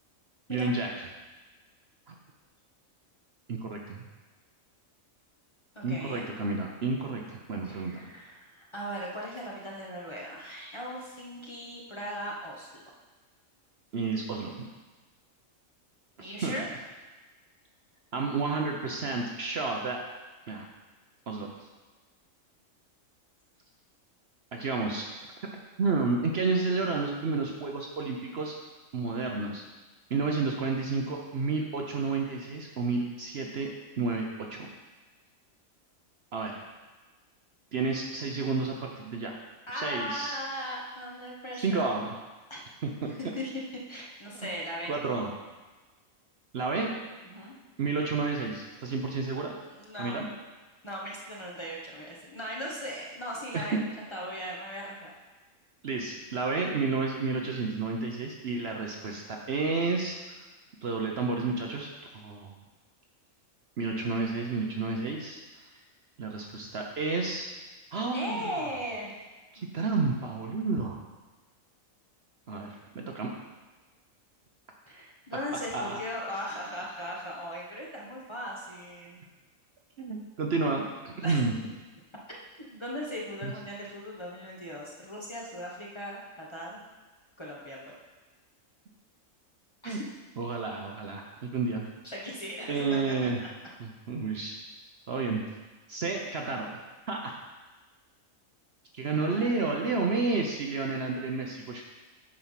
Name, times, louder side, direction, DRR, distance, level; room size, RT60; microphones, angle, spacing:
voice 1, 0.5-0.9 2.1-2.2 3.5-4.0 5.8-8.0 13.9-14.5 16.2-16.6 18.1-20.0 20.5-20.6 21.3-21.5 24.5-25.0 25.8-28.5 28.9-29.6 30.1-33.7 34.0-34.7 36.3-36.6 37.7-39.4 39.7-40.4 41.6-42.1 42.8-43.1 44.9-45.3 46.5-47.0 47.8-49.5 50.0-50.3 53.5-53.7 55.8-60.4 60.8-62.5 63.8-65.7 66.2-67.6 67.9-68.6 69.5-71.0 72.5-73.3 75.7-76.0 80.0-81.5 83.4-83.5 89.8-90.0 90.4-91.8 92.7-93.4 93.8-94.5 95.1-95.4 95.9-96.8 97.1-97.3 98.9-101.8, right 3 dB, 55° right, 1 dB, 1.0 m, -31 dB
voice 2, 5.7-6.3 7.6-12.8 16.2-16.7 39.7-41.9 42.5-42.7 43.3-43.5 43.9-44.9 47.2-47.5 49.7-50.2 50.8-53.8 54.1-55.1 68.1-69.1 69.6-69.9 74.9-79.2 81.2-81.4 82.7-86.8 87.4-87.8 89.8-90.0 92.0-92.7 93.1-93.2 93.4-93.5 99.1-99.6, equal, 20° left, -4 dB, 1.2 m, -38 dB
9.0 x 4.6 x 5.7 m, 1.3 s
omnidirectional pair, 1.4 m